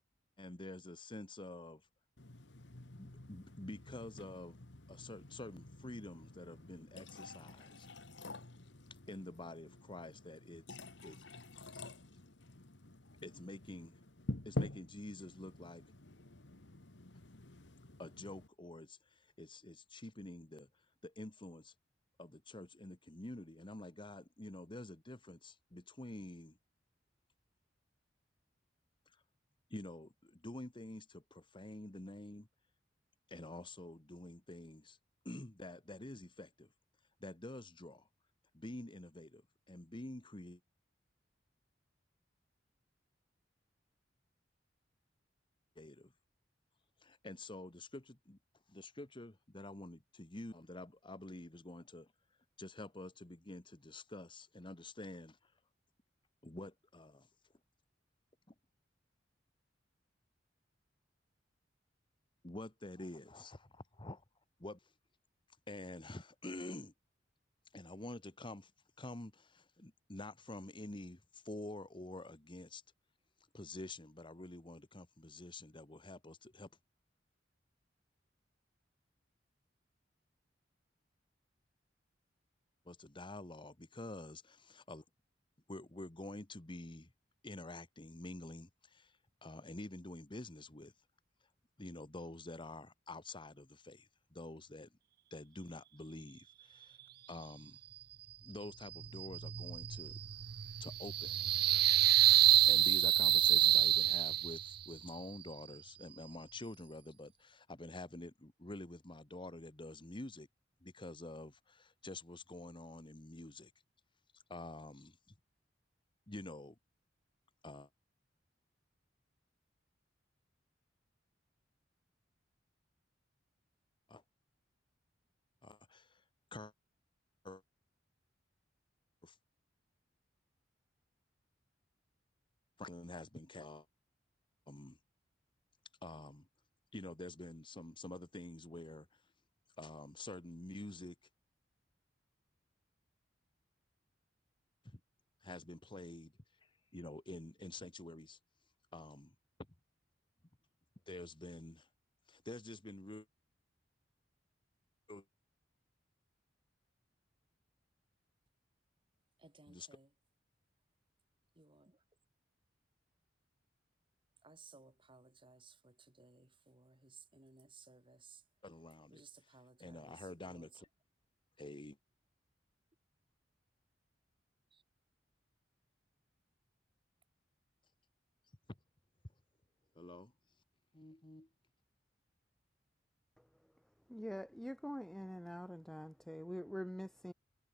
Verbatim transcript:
and there's a sense of b- because of a certain certain freedoms that have been exercised in the body of Christ that it's it's it's making it's making Jesus look like a joke, or it's it's it's cheapening the the influence of the church in the community. And I'm like, God, you know, there's a difference between, you know, doing things to profane the name and also doing things that that is effective, that does draw, being innovative and being creative. And so the scripture, the scripture that I wanted to use, um, that I, I believe is going to just help us to begin to discuss and understand what uh, what that is. What and and I wanted to come come not from any for or against position, but I really wanted to come from a position that will help us to help us to dialogue, because uh, we're we're going to be interacting, mingling, uh, and even doing business with, you know, those that are outside of the faith, those that that do not believe. Um, those type of doors are going to to open, and these are conversations I even have with with my own daughters and and my children rather, but I've been having it really with my daughter that does music because of just what's going on in music. Um, you know, uh, uh, uh, Kirk Franklin has been ca- um, um, you know, there's been some some other things where um, certain music has been played, you know, in in sanctuaries. Um, there's been there's just been real discuss- Adante, you are. I so apologize for today for his internet service. around We it. just And uh, I apologize. heard Donnie One McClure, a hello. Yeah, you're going in and out, Adante. We're, we're missing.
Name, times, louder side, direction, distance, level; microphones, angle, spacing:
voice 1, 0.4-1.8 2.9-4.6 4.9-7.9 9.1-10.8 11.0-11.2 11.7-11.8 13.2-14.0 14.4-15.9 18.0-20.7 21.0-21.7 22.2-26.6 29.7-32.5 33.3-35.0 35.2-36.7 37.2-38.1 38.5-40.6 45.7-46.1 47.0-48.4 48.7-52.1 52.6-55.5 56.4-57.3 58.5-58.6 62.4-64.2 64.6-64.9 65.7-66.9 67.7-68.7 69.0-72.8 73.5-76.7 82.8-85.0 85.7-87.1 87.4-90.9 91.8-94.9 95.3-97.0 97.3-97.8 98.4-100.2 100.8-101.6 102.2-110.5 110.8-113.7 114.3-115.2 116.3-116.8 117.6-117.9 124.1-124.2 125.6-126.2 126.5-126.7 127.4-127.6 129.2-129.4 132.8-133.9 134.7-135.0 136.0-136.5 136.9-139.2 139.8-141.1 144.8-145.0 145.4-146.3 146.6-148.4 148.9-149.3 151.1-151.9 152.3-153.3 155.1-155.2 159.7-159.9 168.6-169.5 169.8-170.9 171.6-172.0 178.7-178.8 179.9-180.3 180.9-181.5, left 2 dB, 25° left, 1.4 m, -49 dB
sound 1, 2.2-18.5, left 2 dB, 75° left, 1.9 m, -48 dB
sound 2, 98.9-104.8, right 13 dB, 60° right, 0.5 m, -28 dB
voice 2, 159.4-160.1 161.6-162.0 164.4-168.4 169.1-170.8 174.7-174.8, right 4 dB, 30° right, 2.5 m, -60 dB
voice 3, 184.1-187.3, equal, ahead, 0.6 m, -45 dB
head